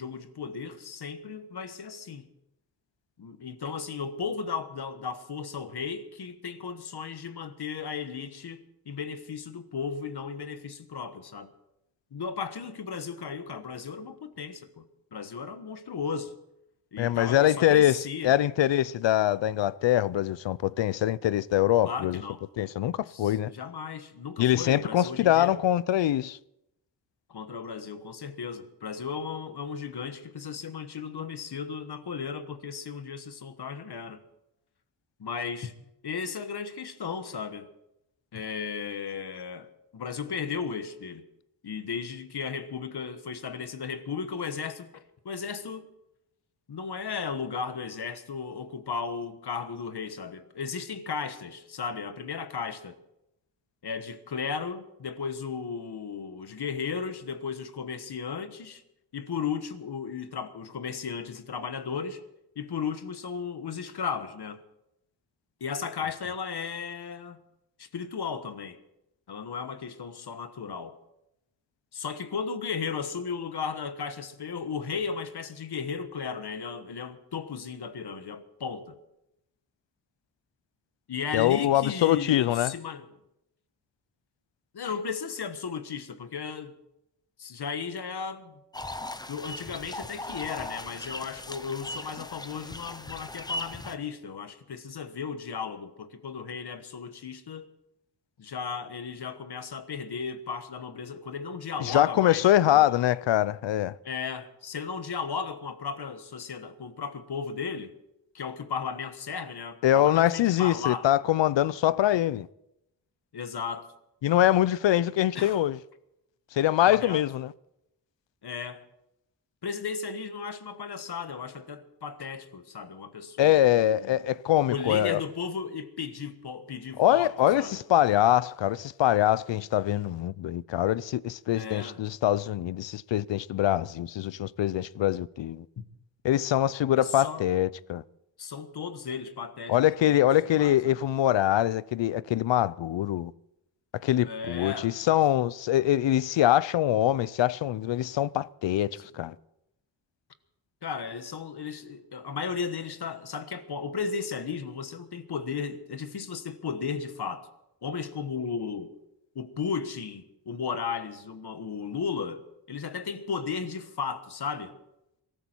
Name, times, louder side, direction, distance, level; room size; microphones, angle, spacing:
voice 1, 0.0-2.3 3.2-11.5 12.1-14.9 15.1-16.3 16.9-18.4 21.8-22.4 23.1-25.6 27.3-34.2 35.2-35.7 36.0-37.7 38.3-41.3 41.6-45.9 46.7-53.0 53.8-58.8 59.1-62.2 62.6-64.6 65.6-67.4 67.8-68.8 69.3-71.0 71.9-79.0 81.1-83.1 84.7-86.7 87.4-88.6 89.3-97.7 98.4-103.0 104.0-107.9 108.3-111.1 112.1-112.3 113.3-113.9 115.3-115.6 116.9-117.2 118.4-118.9 119.6-124.2 124.7-127.8 131.5-132.0 137.0-137.4 138.4-139.8 140.0-141.0 144.2-145.2 149.0-149.2 150.8-157.5 157.8-158.9 159.3-164.8, left 6 dB, 65° left, 1.3 m, -35 dB
voice 2, 17.0-18.0 18.2-22.2 22.6-23.5 24.4-26.4 81.3-82.7 101.8-104.0 109.8-112.5 114.2-115.8 116.5-117.5 123.4-125.2 127.0-135.6 136.2-138.0 139.7-143.3 144.0-149.3, left 12 dB, 85° left, 0.5 m, -24 dB
sound 1, 88.7-94.0, left 1 dB, 10° left, 0.6 m, -38 dB
22.5 x 13.5 x 4.5 m
wide cardioid pair, 130°, 43 cm